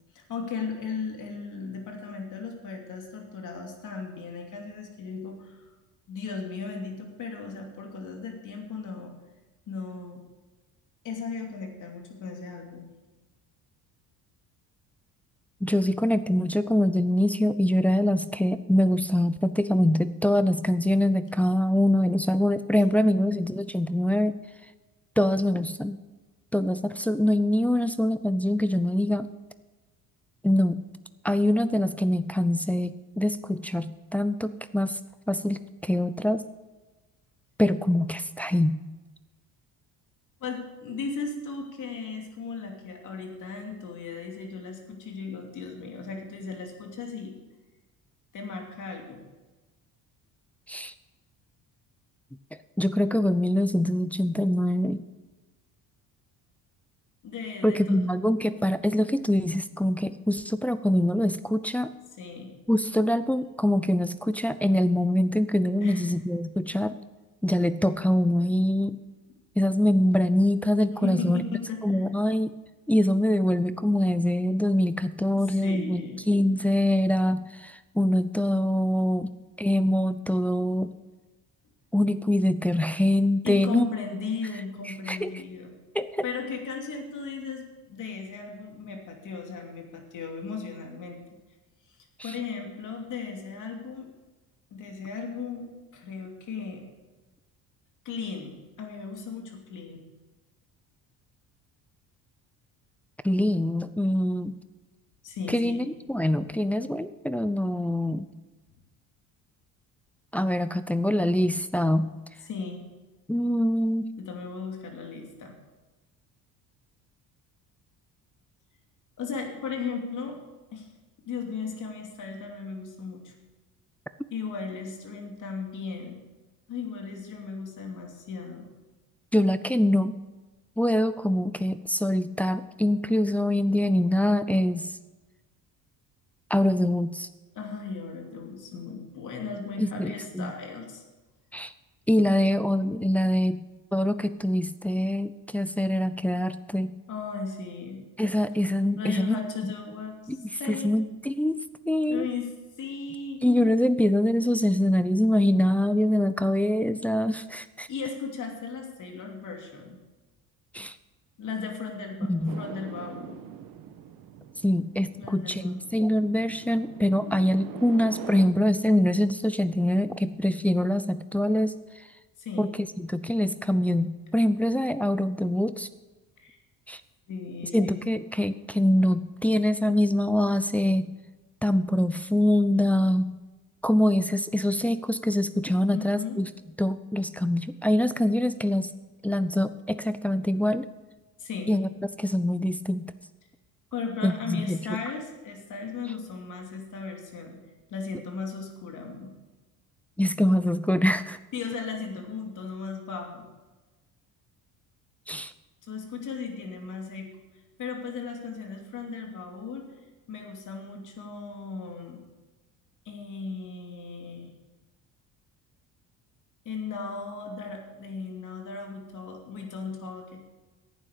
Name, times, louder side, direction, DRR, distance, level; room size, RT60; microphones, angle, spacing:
voice 1, 0.1-5.6 6.1-9.1 9.7-10.2 11.0-12.9 40.4-47.4 48.3-49.3 57.2-58.0 62.2-62.5 65.8-66.1 71.0-71.8 73.7-73.8 75.3-76.2 83.4-85.7 86.2-91.2 92.2-94.1 94.7-96.9 98.0-100.0 105.2-105.8 112.5-112.9 114.2-115.6 119.2-120.4 120.7-120.9 121.2-123.3 124.3-126.2 126.7-128.7 137.5-141.0 147.1-148.0 149.0-150.9 152.1-152.5 152.8-153.4 157.9-160.0 161.4-162.3 162.6-163.4 165.2-165.7 172.4-172.7 176.4-176.6 177.3-178.1 185.9-186.4 191.4-191.7 193.9-197.6 197.9-199.3 201.5-203.5 205.8-207.3 207.8-209.8 210.3-212.2 213.0-214.5 216.6-220.4, left 5 dB, 55° left, 2 dB, 2.8 m, -36 dB
voice 2, 15.6-24.4 25.2-26.0 26.5-29.3 30.4-30.8 31.2-35.0 35.3-36.4 37.6-38.8 50.7-50.9 52.8-55.0 57.6-61.9 62.7-66.9 67.4-69.0 69.6-71.4 71.8-72.5 72.9-76.0 76.3-81.0 81.9-83.9 84.9-85.3 85.9-86.2 92.2-92.3 103.2-104.5 105.5-108.3 110.3-112.1 113.3-114.1 129.3-130.2 130.8-134.9 136.5-137.3 139.8-140.5 141.5-141.7 142.1-143.6 143.9-147.0 148.2-149.4 150.3-151.6 151.9-152.3 153.4-157.9 160.7-161.0 162.3-162.6 164.6-171.8 172.6-175.9 176.9-177.0 177.7-181.1 181.6-183.4 183.8-186.5 186.8-188.9 189.2-190.9 191.7-191.9 192.2-193.1 194.2-195.0 200.2-201.4 205.3-205.5, left 1 dB, 5° left, 12 dB, 0.4 m, -24 dB
sound 1, 162.5-168.5, right 9 dB, 65° right, 1.2 m, -43 dB
11.0 x 8.9 x 6.7 m, 1.2 s
cardioid pair, 105°, 37 cm